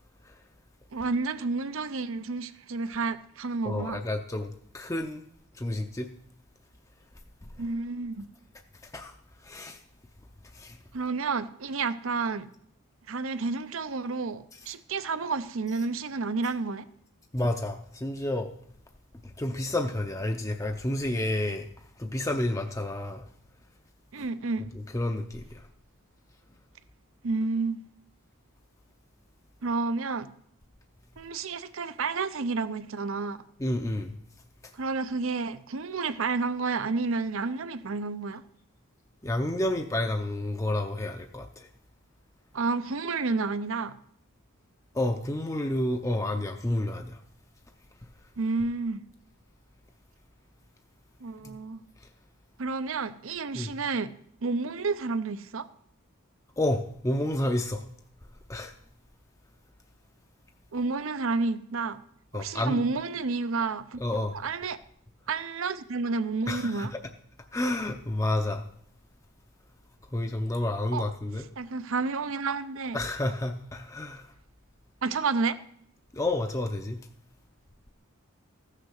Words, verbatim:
완전 전문적인 중식집에 가, 가는 어, 거구나. 약간 좀 큰 중식집? 음. 그러면 이게 약간 다들 대중적으로 쉽게 사 먹을 수 있는 음식은 아니라는 거네. 맞아. 심지어 좀 비싼 편이야. 알지? 약간 중식에 또 비싼 메뉴 많잖아. 응, 응. 좀 그런 느낌이야. 음. 그러면 음식의 색깔이 빨간색이라고 했잖아. 응, 응. 그러면 그게 국물이 빨간 거야? 아니면 양념이 빨간 거야? 양념이 빨간 거라고 해야 될 것 같아. 아, 국물류는 아니다. 어, 국물류, 어, 아니야. 국물류 아니야. 음. 어. 그러면 이 응. 음식을 못 먹는 사람도 있어? 어, 못 먹는 사람 있어. 못 먹는 사람이 있다. 어, 혹시 이거 못 안, 먹는 이유가 어, 복통 어, 알레 알러지 때문에 못 먹는 거야? 맞아. 거의 정답을 아는 것 어, 같은데? 약간 감이 오긴 하는데 맞춰봐도 돼? 어, 맞춰봐 되지.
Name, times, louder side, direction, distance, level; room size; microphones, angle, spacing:
voice 1, 0.9-4.0 7.6-8.3 10.9-12.5 13.1-16.9 24.1-24.7 27.2-27.8 29.6-30.3 31.2-33.4 34.8-38.4 42.5-43.9 48.4-49.0 51.2-51.8 52.6-54.1 54.4-55.7 60.7-62.0 62.3-64.0 64.4-64.8 65.3-66.9 70.9-71.1 71.6-73.0 75.0-75.6, right 4 dB, 65° right, 0.7 m, -30 dB
voice 2, 3.6-5.2 5.5-6.1 8.8-9.1 9.4-9.8 10.5-10.8 14.5-14.6 17.3-18.5 19.2-21.7 22.0-23.2 24.9-25.7 33.6-34.2 39.2-41.7 44.9-47.2 51.4-51.6 53.5-53.7 56.6-57.8 58.5-58.7 62.3-62.8 64.0-64.4 66.5-67.0 67.5-68.6 70.1-71.4 72.9-74.3 76.1-77.0, left 1 dB, 15° left, 0.6 m, -30 dB
14.5 x 6.6 x 6.5 m
head